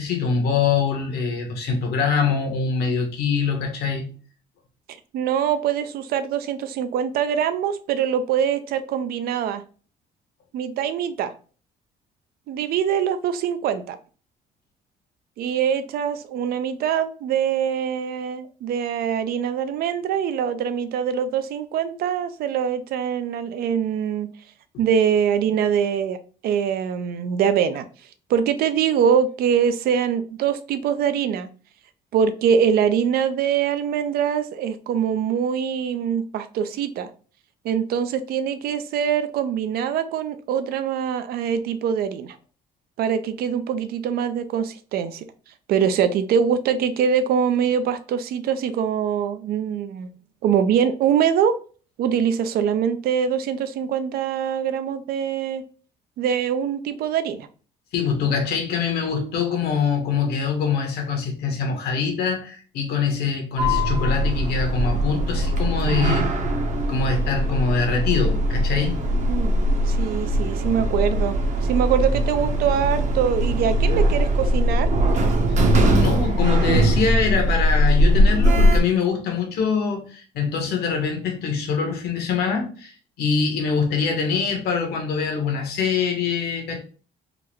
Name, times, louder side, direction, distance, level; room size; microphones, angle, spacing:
voice 1, 0.0-4.1 57.9-66.4 66.7-69.0 75.9-86.8, left 5 dB, 70° left, 1.1 m, -24 dB
voice 2, 5.1-9.6 10.5-11.3 12.5-14.0 15.4-24.3 24.8-27.9 28.3-31.5 32.1-37.1 37.6-42.4 43.0-45.2 45.7-50.1 50.4-51.6 52.0-55.6 56.2-57.5 69.3-74.9, right 8 dB, 65° right, 0.4 m, -23 dB
Sliding door, 63.6-78.8, equal, 45° right, 0.8 m, -20 dB
3.7 x 2.2 x 3.0 m
cardioid pair, 110°, 17 cm